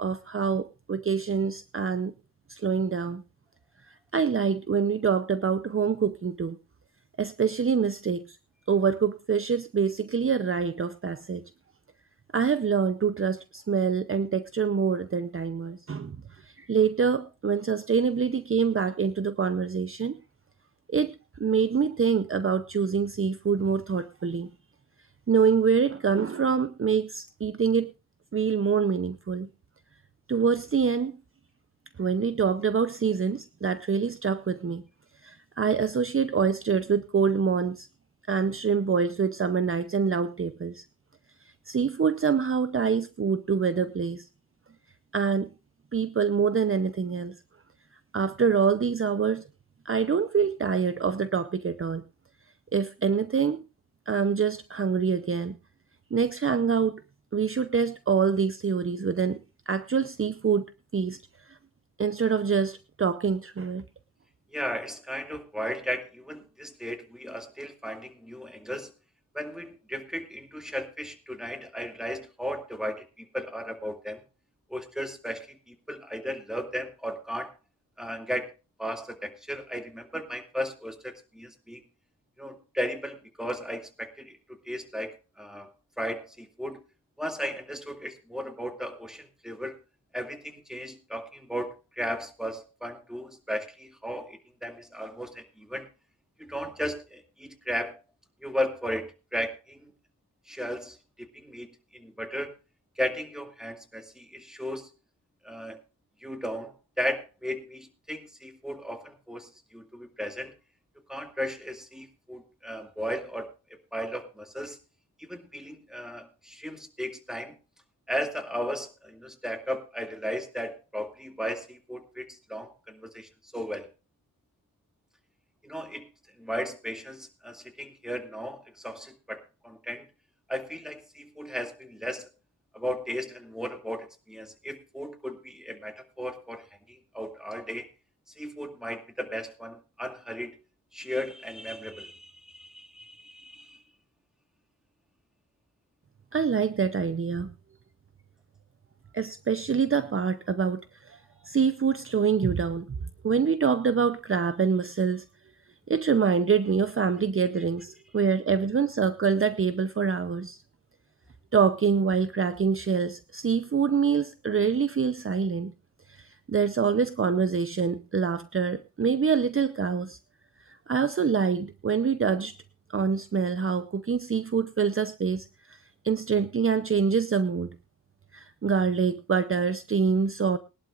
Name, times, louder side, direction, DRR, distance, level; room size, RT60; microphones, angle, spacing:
voice 1, 0.0-2.1 2.5-3.2 4.1-6.6 7.2-8.4 8.7-11.4 12.3-16.2 16.6-20.2 20.9-24.5 25.3-27.9 28.3-29.5 30.3-31.1 32.0-34.8 35.2-37.9 38.3-40.8 41.7-44.2 45.1-45.5 45.9-47.3 48.1-49.4 49.9-52.0 52.7-53.6 54.1-55.6 56.1-57.0 57.3-59.4 59.7-60.7 60.9-61.2 61.5-61.6 62.0-63.8 146.3-147.5 149.1-151.2 151.4-152.9 153.2-155.2 155.9-160.6 161.5-165.7 166.1-170.2 170.7-172.5 172.9-175.8 176.0-177.7 178.3-180.6, right 6 dB, 40° right, 12 dB, 0.6 m, -25 dB
voice 2, 64.5-68.9 69.3-74.2 74.7-77.5 78.0-78.5 78.8-81.8 82.4-85.7 86.0-86.8 87.2-89.8 90.1-95.9 96.4-98.0 98.4-99.9 100.5-101.0 101.3-101.7 101.9-102.5 103.0-104.9 105.4-105.8 106.2-110.5 111.1-113.5 113.9-114.8 115.2-117.5 118.1-123.9 125.6-126.1 126.4-130.1 130.5-132.3 132.7-137.9 138.4-140.6 140.9-143.8, equal, ahead, 4 dB, 2.3 m, -35 dB
21.0 x 11.5 x 2.4 m, 0.29 s
wide cardioid pair, 85°, 34 cm